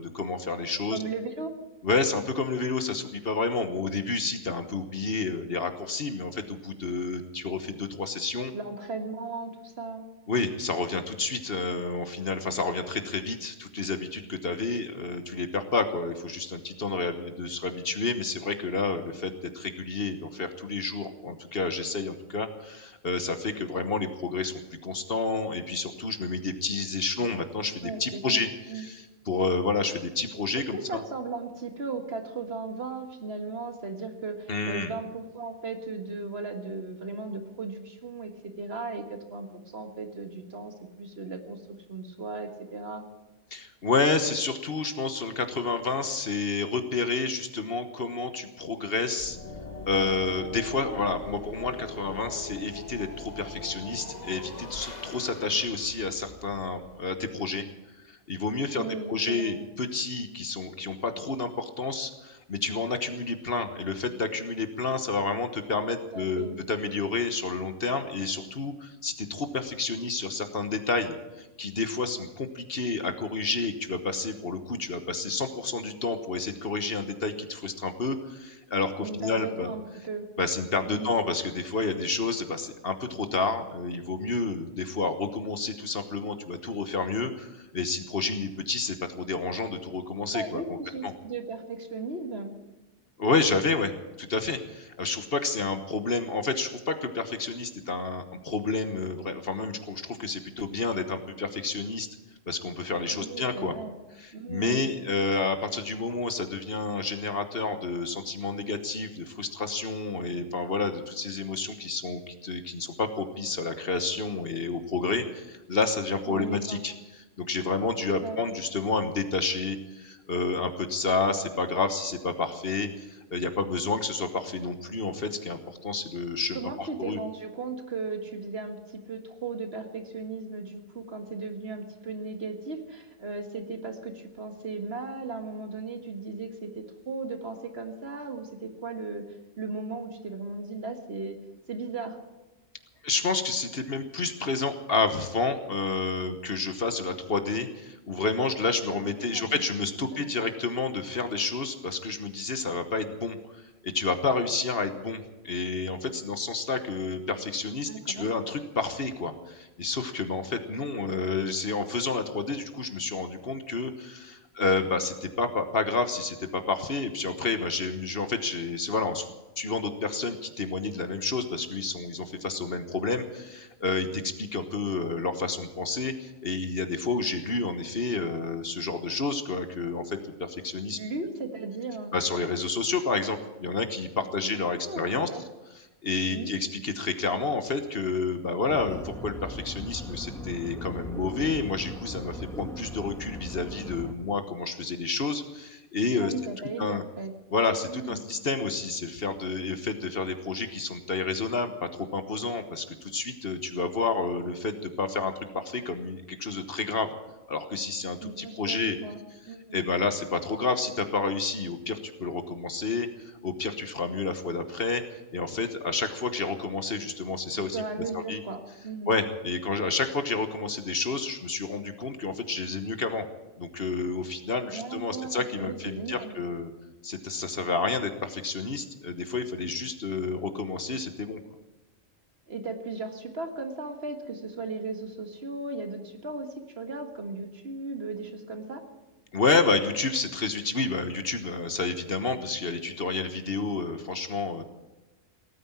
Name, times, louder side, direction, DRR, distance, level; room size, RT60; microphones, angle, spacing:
voice 1, 0.0-1.0 1.8-8.5 10.3-28.5 28.7-31.0 34.5-34.9 43.5-49.4 49.9-57.6 58.1-79.7 80.4-90.6 91.0-91.1 93.2-102.1 102.5-103.7 104.2-116.9 117.4-127.2 143.0-169.3 169.6-181.0 182.1-185.3 186.0-196.3 196.8-197.0 197.5-207.1 207.5-209.0 209.7-215.0 215.3-217.8 218.3-218.4 219.1-223.3 223.6-226.7 227.0-231.4 239.3-244.6, left 4 dB, 50° left, 9 dB, 1.3 m, -30 dB
voice 2, 0.9-1.5 8.5-10.1 27.8-28.9 30.6-41.6 41.9-43.0 58.7-59.6 66.1-66.6 79.0-80.3 80.9-81.2 90.3-92.5 103.1-104.0 104.3-104.9 116.3-116.8 118.2-118.6 126.5-141.4 141.7-142.2 148.9-149.6 150.0-150.5 157.8-158.3 181.0-182.1 184.4-185.4 186.3-186.5 196.2-197.3 197.9-198.2 208.2-209.2 209.5-209.8 217.5-219.1 224.7-226.3 232.5-236.5 236.8-238.8, right 3 dB, 55° right, 6 dB, 1.9 m, -36 dB
sound 1, 49.2-57.3, left 3 dB, 35° left, 1.4 m, -41 dB
sound 2, 188.7-194.1, equal, ahead, 1.3 m, -39 dB
18.0 x 9.4 x 8.6 m, 1.1 s
omnidirectional pair, 1.3 m